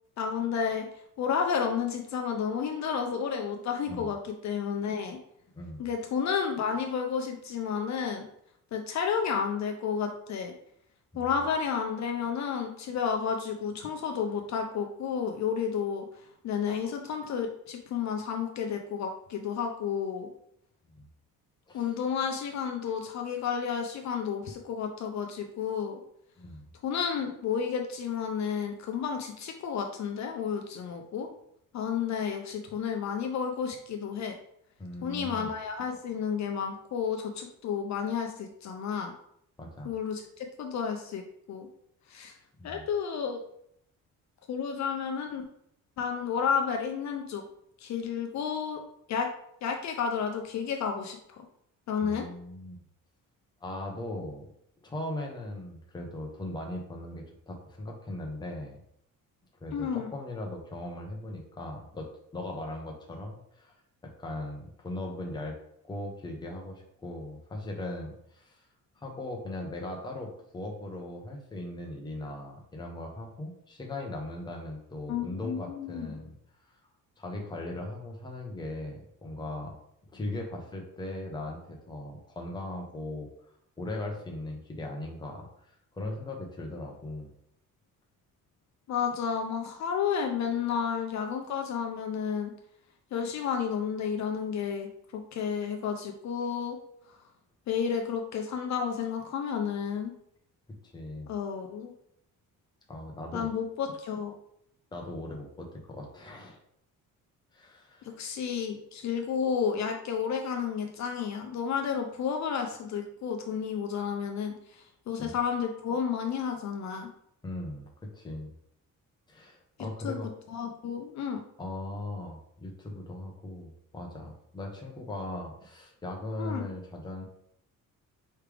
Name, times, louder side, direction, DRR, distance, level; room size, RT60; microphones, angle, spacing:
voice 1, 0.2-5.2 5.8-8.2 8.7-10.5 11.2-20.3 21.7-26.0 26.8-31.3 31.7-34.4 35.0-39.1 39.8-41.7 42.1-42.4 42.6-43.4 44.5-45.4 46.0-47.4 47.8-48.8 49.1-49.3 49.6-51.5 51.9-52.3 59.7-60.1 75.1-76.1 88.9-92.5 93.1-96.8 97.7-100.1 101.3-101.9 103.3-104.3 108.0-117.1 120.0-120.2 120.5-121.4 126.4-126.7, left 7 dB, 55° left, 3 dB, 0.5 m, -31 dB
voice 2, 11.1-11.4 21.0-21.1 21.7-21.9 26.4-26.7 34.8-35.5 39.6-39.9 42.6-42.8 52.0-52.8 53.6-54.4 54.8-58.8 59.6-62.1 62.3-63.8 64.0-65.6 65.9-68.6 69.0-76.3 77.2-79.7 80.1-83.3 83.8-85.5 85.9-87.3 100.8-101.3 102.9-103.5 104.9-106.6 107.5-108.1 115.2-115.4 117.4-118.5 119.3-120.3 121.6-127.2, left 1 dB, 15° left, 0 dB, 0.7 m, -39 dB
4.8 x 3.3 x 3.3 m, 0.73 s
cardioid pair, 160°, 34 cm